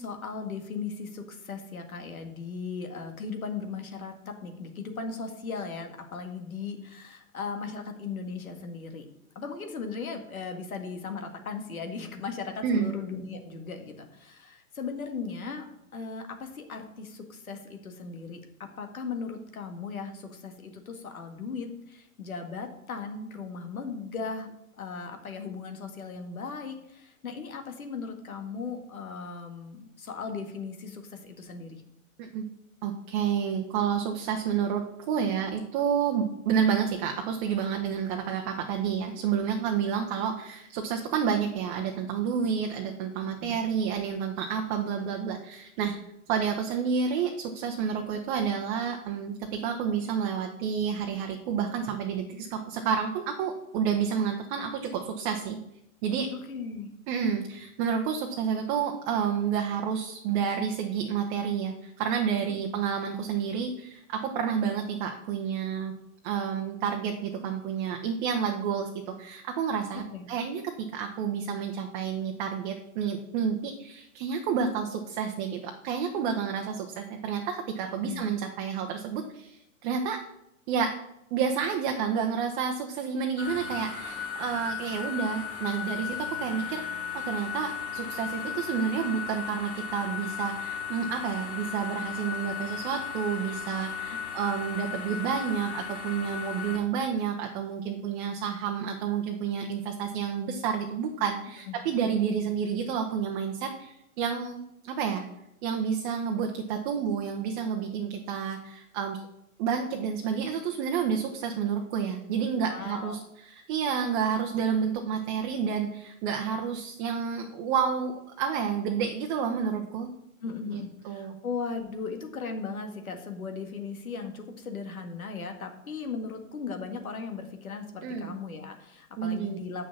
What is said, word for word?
Soal definisi sukses ya Kak ya di, eee, kehidupan bermasyarakat nih, di kehidupan sosial ya, apalagi di, eee, masyarakat Indonesia sendiri. Atau mungkin sebenarnya, eee, bisa disamaratakan sih ya di ke masyarakat Mmm. seluruh dunia juga gitu. Sebenarnya, eee, apa sih arti sukses itu sendiri? Apakah menurut kamu ya sukses itu tuh soal duit, jabatan, rumah megah, eee, apa ya, hubungan sosial yang baik? Nah ini apa sih menurut kamu, mmm, soal definisi sukses itu sendiri? Mhm. Oke, kalau sukses menurutku ya, itu bener banget sih, Kak, aku setuju banget dengan kata-kata Kakak tadi ya. Sebelumnya Kakak bilang kalau sukses itu kan banyak ya, ada tentang duit, ada tentang materi, ada yang tentang apa, bla bla bla. Nah, kalau di aku sendiri, sukses menurutku itu adalah, mmm, ketika aku bisa melewati hari-hariku, bahkan sampai di detik sek sekarang pun aku udah bisa mengatakan aku cukup sukses sih. Jadi Oke. Mhm, menurutku sukses itu tuh, mmm, nggak harus dari segi materi ya, karena dari pengalamanku sendiri, aku pernah banget nih Kak punya, mmm, target gitu kan, punya impian lah, goals gitu. Aku ngerasa Oke. kayaknya ketika aku bisa mencapai nih target, nih mimpi, kayaknya aku bakal sukses deh gitu, kayaknya aku bakal ngerasa sukses deh. Ternyata ketika aku bisa Mmm. mencapai hal tersebut, ternyata ya biasa aja Kak, nggak ngerasa sukses gimana-gimana, kayak, eee, kayak ya udah. Nah dari situ aku kayak mikir, oh ternyata sukses itu tuh sebenarnya bukan karena kita bisa, mmm, apa ya, bisa berhasil menggapai sesuatu, bisa, mmm, dapat duit banyak, atau punya mobil yang banyak, atau mungkin punya saham, atau mungkin punya investasi yang besar gitu, bukan. Mhm. Tapi dari diri sendiri gitu loh, punya mindset yang, apa ya, yang bisa ngebuat kita tumbuh, yang bisa ngebikin kita, mmm, bangkit dan sebagainya, itu tuh sebenarnya udah sukses menurutku ya. Jadi nggak harus, Wow. iya, nggak harus dalam bentuk materi dan nggak harus yang wow, apa ya, gede gitu loh menurutku, Mhm mhm. gitu. Waduh, itu keren banget sih Kak, sebuah definisi yang cukup sederhana ya, tapi menurutku nggak banyak orang yang berpikiran seperti Mmm, kamu ya. Apalagi iya. di lap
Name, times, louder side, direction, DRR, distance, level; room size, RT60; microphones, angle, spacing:
voice 1, 0.0-9.1 9.4-15.7 15.9-24.5 24.8-31.8 43.4-43.6 56.3-56.9 62.4-62.6 69.9-70.3 78.0-78.2 101.7-101.8 112.6-113.2 120.4-129.8, left 5 dB, 75° left, 5 dB, 1.9 m, -37 dB
voice 2, 32.8-46.0 46.3-55.6 56.0-56.3 57.1-65.9 66.2-80.2 80.7-81.0 81.3-86.8 87.1-105.2 105.6-109.3 109.6-120.1 120.7-121.4 128.0-128.4 129.2-129.6, right 7 dB, 35° right, 3 dB, 1.0 m, -30 dB
sound 1, 83.4-96.8, left 7 dB, 35° left, 3.3 m, -36 dB
7.3 x 6.3 x 7.1 m, 0.83 s
figure-of-eight pair, 110°, 43 cm